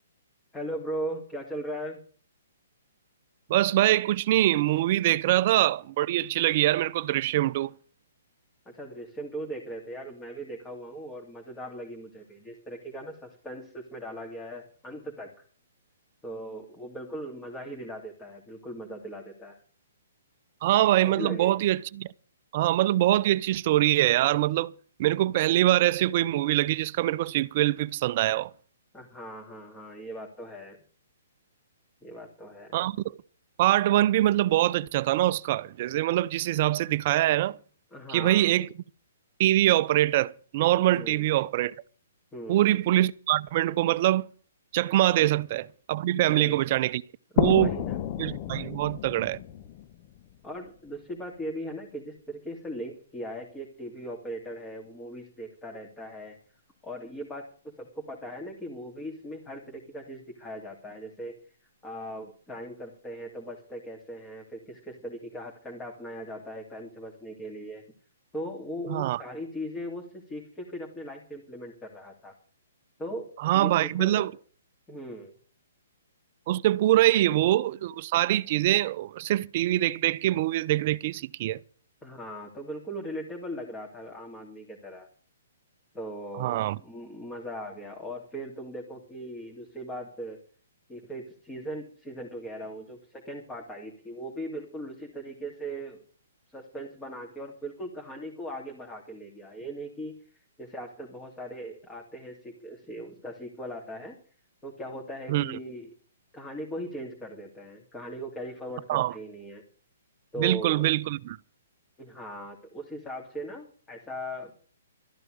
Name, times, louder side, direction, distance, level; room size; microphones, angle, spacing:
voice 1, 0.5-2.0 8.7-15.5 16.2-19.6 21.0-21.5 28.9-30.8 32.0-32.8 37.9-38.6 40.9-41.3 42.3-42.8 46.2-46.6 47.3-48.0 50.4-56.4 56.8-61.4 61.8-67.8 68.3-72.3 73.0-73.3 73.5-74.3 74.9-75.4 82.0-85.1 85.9-90.4 90.9-96.0 96.5-100.1 100.6-104.2 104.6-105.9 106.3-109.6 110.3-110.9 112.0-114.5, equal, 10° left, 2.9 m, -39 dB
voice 2, 3.5-7.7 20.6-22.1 22.5-24.7 25.0-28.5 32.7-33.2 33.6-37.6 38.1-38.7 39.4-41.7 42.5-44.3 44.7-47.0 47.4-47.7 48.2-49.4 68.9-69.2 73.4-74.3 76.5-81.6 86.4-86.8 105.3-105.6 108.9-109.1 110.4-111.4, right 14 dB, 45° right, 0.6 m, -24 dB
sound 1, 47.4-50.9, left 12 dB, 35° left, 0.9 m, -31 dB
13.5 x 11.0 x 6.5 m
hypercardioid pair, 145°, 0 cm